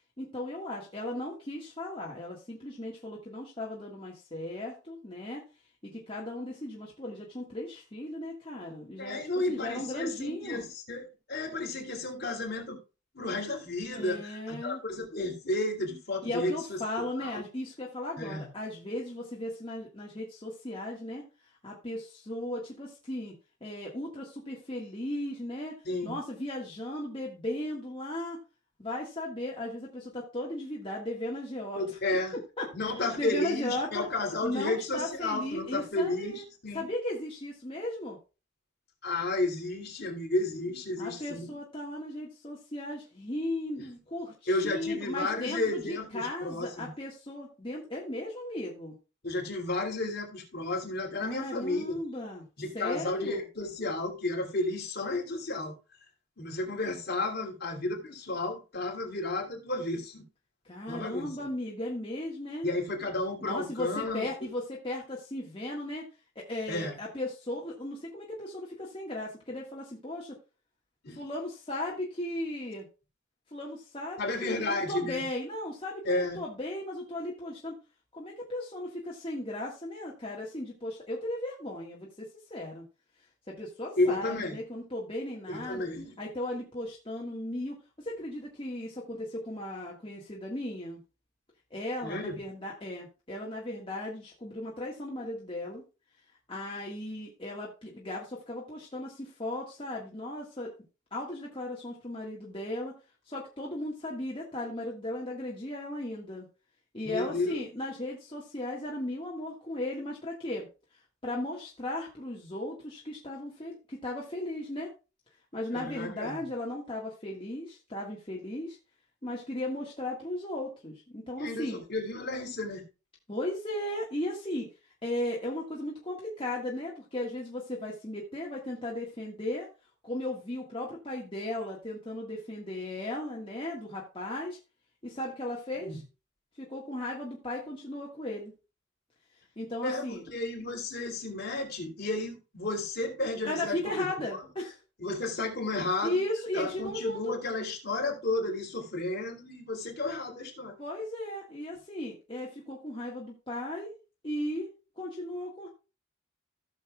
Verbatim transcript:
Então eu acho ela não quis falar, ela simplesmente falou que não estava dando mais certo, né, e que cada um decidiu. Mas, pô, eles já tinham três filhos, né, cara? Já, é, tipo, não, assim, já eram grandinhos. Assim, é, parecia que ia ser um casamento pro resto da vida, é. Aquela coisa perfeita, de foto e de é redes sociais. E é o que eu falo, né, isso que eu ia falar agora. É. Às vezes você vê assim nas, nas redes sociais, né, a pessoa, tipo assim, é, ultra super feliz, né? Sim. Nossa, viajando, bebendo lá. Vai saber, às vezes a pessoa tá toda endividada, devendo a agiota. É, não tá feliz, é o casal de rede tá social, feliz, não tá feliz. Sim. Sabia que existe isso mesmo? Ah, existe, amiga, existe, existe. A pessoa sim. Tá lá nas redes sociais rindo, curtindo. Eu já tive mas vários dentro exemplos de casa, próximos. A pessoa dentro, é mesmo, amigo? Eu já tive vários exemplos próximos, até na minha Caramba, família, de sério? Casal de rede social que era feliz só na rede social. Quando você conversava, a vida pessoal estava virada do avesso. Caramba, amigo, é mesmo, né? E aí foi cada um para um canto. Você per... E você perto assim, vendo, né? É, é. A pessoa, eu não sei como é que a pessoa não fica sem graça, porque deve falar assim, poxa, fulano sabe que... Fulano sabe, sabe a verdade, que eu tô né? bem. Não, sabe que é. Eu tô bem, mas eu tô ali postando. Como é que a pessoa não fica sem graça, né, cara? Assim, de postar. Eu teria vergonha, vou te ser sincera. Se a pessoa eu sabe, também. Né, que eu não tô bem nem nada, aí tô ali postando mil... Você acredita que isso aconteceu com uma conhecida minha? Ela, é. na verdade, é, ela, na verdade, descobriu uma traição do marido dela. Aí ela pegava, só ficava postando assim fotos, sabe? Nossa, altas declarações pro marido dela, só que todo mundo sabia. Detalhe, o marido dela ainda agredia ela ainda. E Meu ela, Deus. Assim, nas redes sociais era mil amor com ele, mas pra quê? Para mostrar para os outros que estavam fe... que estava feliz, né? Mas na Caraca. Verdade ela não estava feliz, estava infeliz, mas queria mostrar para os outros. Então e assim, ainda sofreu violência, né? Pois é, e assim é, é uma coisa muito complicada, né? Porque às vezes você vai se meter, vai tentar defender, como eu vi o próprio pai dela tentando defender ela, né? Do rapaz, e sabe o que ela fez? Hum. Ficou com raiva do pai e continua com ele. Então, é, assim... porque aí você se mete e aí você perde a amizade. Ela fica errada. E você sai como errado. Isso, e ela continua aquela história toda ali sofrendo e você que é o errado da história. Pois é. E assim, é, ficou com raiva do pai e continuou com...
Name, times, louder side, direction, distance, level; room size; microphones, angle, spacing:
voice 1, 0.2-5.4 5.8-10.6 13.9-14.8 16.2-21.2 21.6-23.3 23.6-25.8 26.0-28.4 28.8-31.8 32.6-32.7 33.0-34.0 34.4-36.4 36.7-38.2 41.0-49.0 51.2-52.5 52.7-53.5 60.7-62.7 63.4-66.0 66.4-70.4 71.1-72.9 73.5-77.8 78.1-82.8 83.5-85.8 86.2-91.0 91.7-95.8 96.5-100.7 101.1-103.0 103.3-106.5 106.9-110.7 111.2-114.9 115.5-118.8 119.2-121.8 123.3-124.7 125.0-129.7 130.0-134.6 135.0-136.0 136.6-138.5 139.6-140.2 143.4-144.8 146.0-147.4 150.8-153.9 154.2-155.7, left 1 dB, 25° left, 1.7 m, -36 dB
voice 2, 9.0-12.8 13.1-16.8 17.2-17.4 18.2-18.5 25.8-26.2 31.8-32.4 32.7-36.9 39.0-41.6 43.8-43.9 44.5-46.9 49.2-52.0 52.6-55.7 56.4-60.2 60.8-61.3 62.6-64.5 66.7-66.9 71.0-71.3 74.2-75.2 76.0-76.4 84.0-84.6 85.5-86.1 92.0-92.3 107.0-107.6 115.7-116.3 121.4-122.8 135.8-136.0 139.8-144.1 145.0-146.2 146.5-150.7, left 2 dB, 55° left, 3.1 m, -32 dB
16.0 x 6.6 x 2.3 m
head